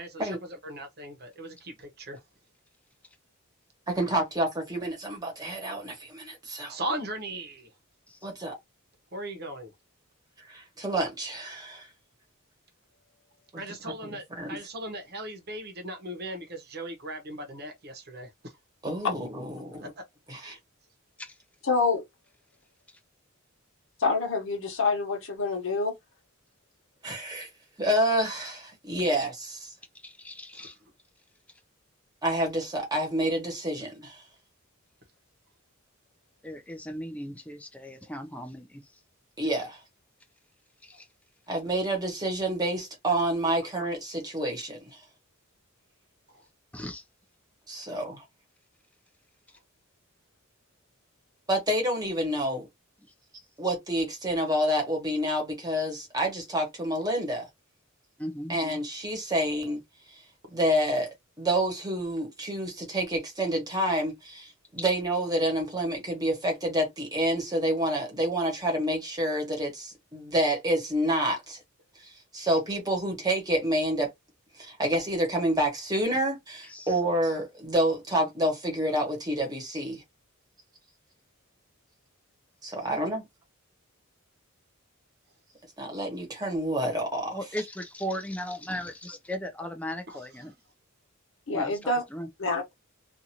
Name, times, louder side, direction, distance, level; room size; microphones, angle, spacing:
voice 1, 0.0-2.2 6.7-7.7 9.1-9.7 13.6-18.5 20.0-20.1 20.4-20.6 30.5-30.7 46.3-46.4 90.1-90.2, right 1 dB, 50° right, 0.9 m, -38 dB
voice 2, 3.9-6.8 8.2-8.6 10.5-11.9 13.5-14.6 18.8-19.9 20.3-20.6 27.0-27.5 27.8-29.7 32.2-34.2 39.4-39.8 41.5-44.8 47.7-48.2 51.5-52.7 53.6-57.5 58.5-59.8 60.5-71.6 72.0-74.1 74.6-80.0 82.6-83.2 85.8-87.4, right 1 dB, 20° right, 1.2 m, -28 dB
voice 3, 21.6-22.0 24.0-26.0 91.5-92.0 92.4-92.7, left 3 dB, 65° left, 1.1 m, -26 dB
voice 4, 29.9-30.8 36.4-39.0 40.8-41.1 46.7-47.0 53.0-53.1 58.2-58.6 64.8-64.9 76.6-77.0 87.3-90.5 91.5-92.3, equal, 5° left, 0.5 m, -37 dB
2.6 x 2.5 x 2.8 m
head